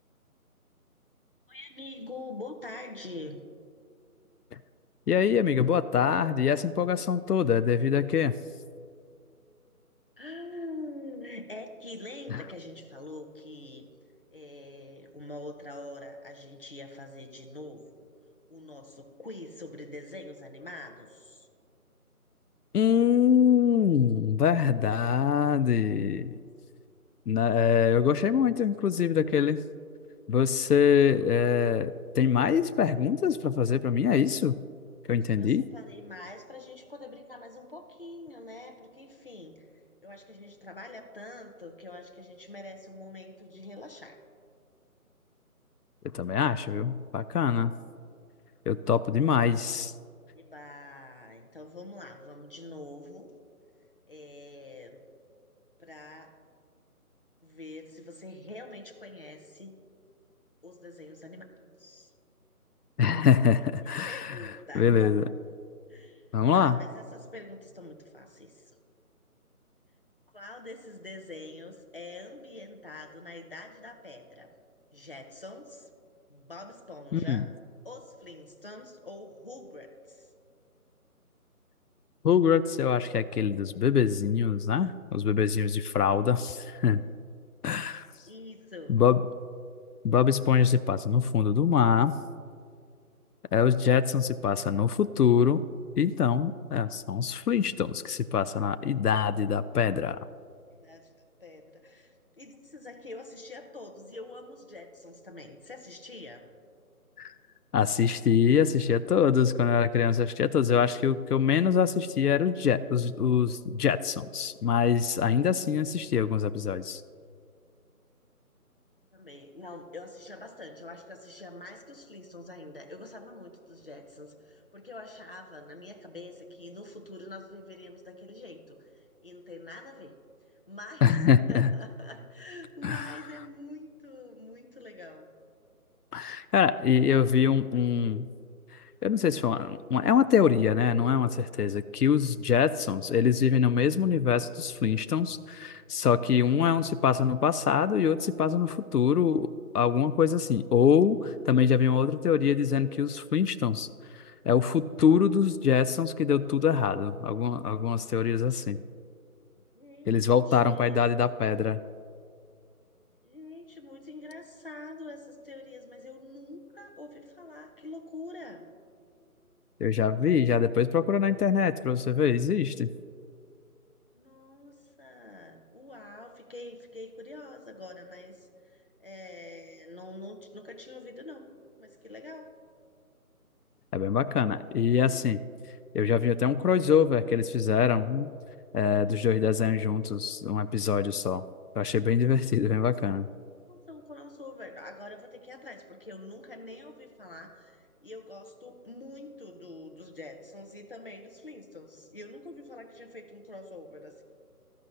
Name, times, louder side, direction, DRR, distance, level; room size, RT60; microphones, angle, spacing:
voice 1, 1.5-3.4 10.2-13.9 14.3-17.9 18.5-21.5 35.3-39.7 40.0-44.2 50.3-53.3 54.1-55.0 55.8-56.4 57.4-59.8 60.6-61.5 61.8-62.1 63.8-65.4 65.9-66.2 66.5-68.7 70.3-74.5 74.9-75.9 76.3-77.5 77.8-80.3 88.3-89.0 100.7-106.5 119.1-130.1 130.7-131.1 131.5-135.3 159.6-161.0 163.2-168.7 174.1-181.5 181.8-182.5 193.7-204.2, left 2 dB, 40° left, 4 dB, 0.8 m, -45 dB
voice 2, 5.1-8.3 22.7-26.3 27.3-29.6 30.3-34.6 35.1-35.6 46.1-47.7 48.7-49.9 63.0-64.4 64.7-65.2 66.3-66.8 77.1-77.4 82.2-87.0 87.6-88.0 88.9-89.2 90.0-92.2 93.5-95.6 96.0-100.2 107.2-107.3 107.7-117.0 131.0-131.8 132.8-133.1 136.1-138.2 139.0-149.5 149.7-153.9 154.1-158.8 160.1-161.8 169.8-172.9 183.9-185.4 185.9-188.3 188.7-191.4 191.8-193.3, left 7 dB, 85° left, 12 dB, 0.6 m, -24 dB
14.5 x 5.6 x 2.6 m, 2.3 s
figure-of-eight pair, 175°, 45 cm